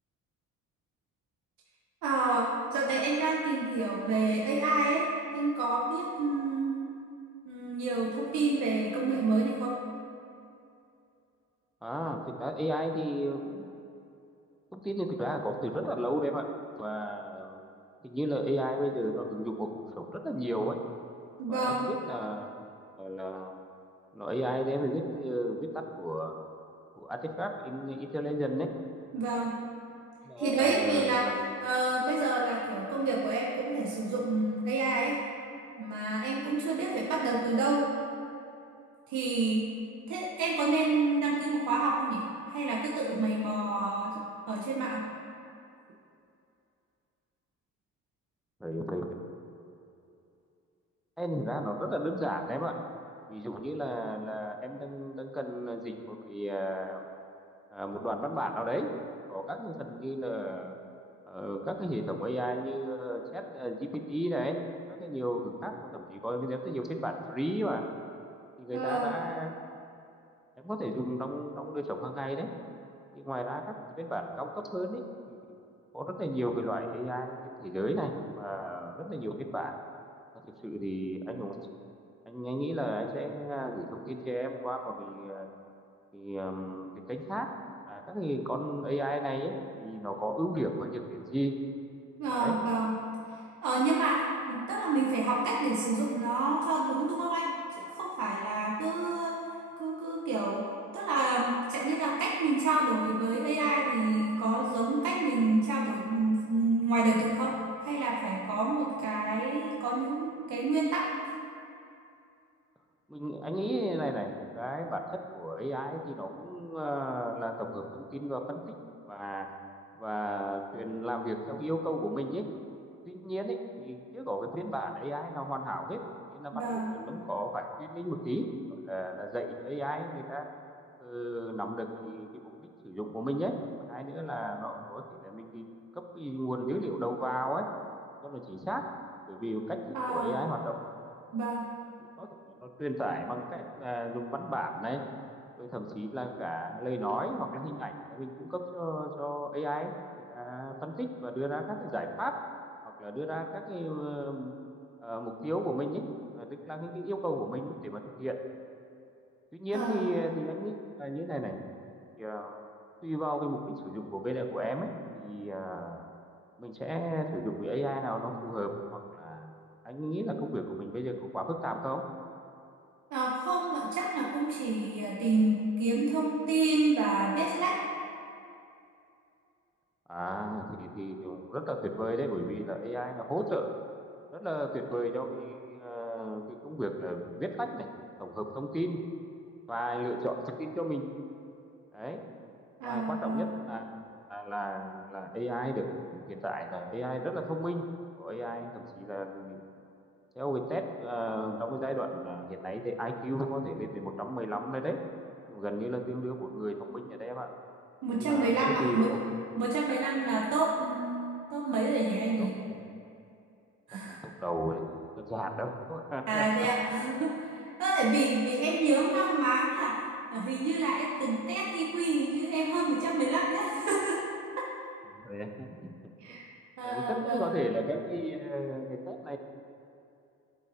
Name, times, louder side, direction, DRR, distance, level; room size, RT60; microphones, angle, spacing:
voice 1, 2.0-6.8 7.4-9.7 21.4-21.9 29.1-29.5 30.4-31.3 31.6-35.2 35.8-37.9 39.1-39.7 40.1-44.2 44.5-45.0 68.7-69.2 92.2-92.9 93.6-94.2 94.5-97.5 97.8-100.7 100.9-111.1 126.5-126.9 139.9-140.4 141.3-141.7 159.7-160.2 173.1-177.8 192.8-193.5 208.0-209.1 209.6-212.5 213.9-214.2 216.3-220.0 220.3-224.2 226.2-226.5 226.8-227.5, right 3 dB, 75° right, -3 dB, 0.8 m, -29 dB
voice 2, 11.8-13.7 14.7-16.4 16.8-17.6 18.0-20.8 21.5-22.5 23.0-23.6 24.1-26.4 27.0-28.7 29.3-29.5 30.3-31.4 48.6-49.1 51.2-52.7 53.3-57.0 57.7-58.9 59.3-60.7 61.3-64.6 64.9-67.8 68.6-69.5 70.6-72.5 73.1-75.0 75.3-75.4 75.9-79.7 80.6-81.6 82.3-85.5 86.1-87.5 87.9-91.5 92.3-92.6 113.1-115.0 115.3-118.7 119.1-119.5 120.0-122.5 123.1-126.0 126.3-128.5 128.9-130.5 131.0-133.5 133.9-135.7 136.1-137.7 138.2-138.8 139.3-140.7 142.2-145.0 145.6-149.9 150.3-152.3 153.0-154.5 155.0-156.1 156.3-158.3 159.5-161.6 162.2-162.6 163.0-166.1 166.6-169.5 169.8-172.0 180.1-183.7 184.3-187.9 188.2-189.0 189.7-191.1 191.9-192.2 192.8-194.0 194.3-197.8 198.2-199.6 200.4-205.0 205.5-207.5 208.1-209.2 212.4-212.8 214.1-214.9 215.1-216.7 225.2-225.9 226.8-229.4, equal, ahead, 2 dB, 0.6 m, -35 dB
11.0 x 4.0 x 2.7 m, 2.6 s
cardioid pair, 90°, 30 cm